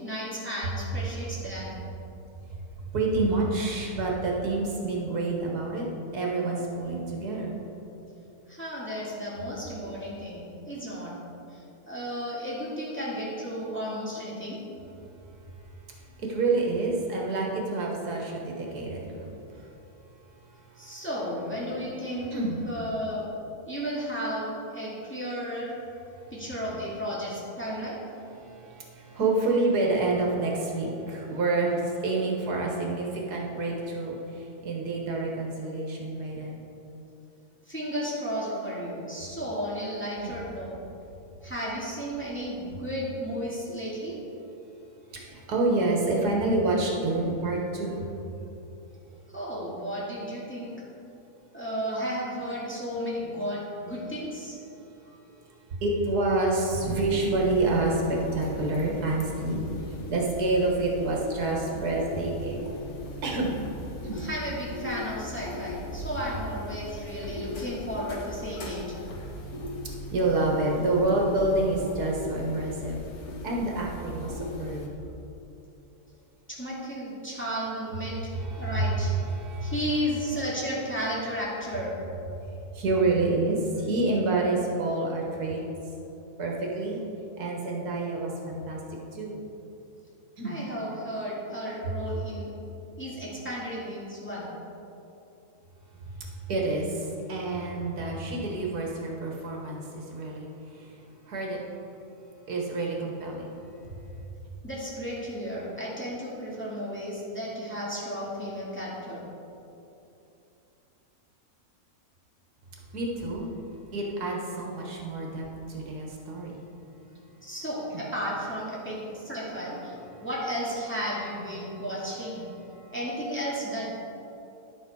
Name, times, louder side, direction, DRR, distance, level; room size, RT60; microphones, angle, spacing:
voice 1, 0.0-1.8 8.5-11.1 11.5-14.6 20.8-22.4 22.6-25.7 26.3-28.1 37.7-40.7 41.4-44.2 49.3-50.8 51.5-54.6 64.1-69.0 76.5-78.2 78.6-79.1 79.6-81.9 90.4-92.5 93.0-94.6 104.6-109.2 117.4-119.9 120.2-122.4 122.9-123.9, equal, 5° left, -7 dB, 2.2 m, -33 dB
voice 2, 2.9-5.9 6.1-7.6 16.2-19.3 22.3-22.6 28.4-36.7 40.2-40.3 45.1-48.2 55.8-59.6 60.1-62.7 63.2-63.6 64.0-64.3 70.1-73.0 73.4-75.0 78.3-78.9 79.3-79.7 82.7-85.7 86.4-87.0 87.4-88.8 89.1-89.4 90.4-90.6 96.5-100.5 101.3-101.6 102.5-103.5 112.9-113.5 113.9-116.6 122.8-122.9, right 2 dB, 85° right, -1 dB, 2.0 m, -28 dB
sound 1, 56.7-74.9, left 1 dB, 75° left, 1.8 m, -38 dB
10.5 x 7.7 x 4.8 m, 2.9 s
omnidirectional pair, 1.6 m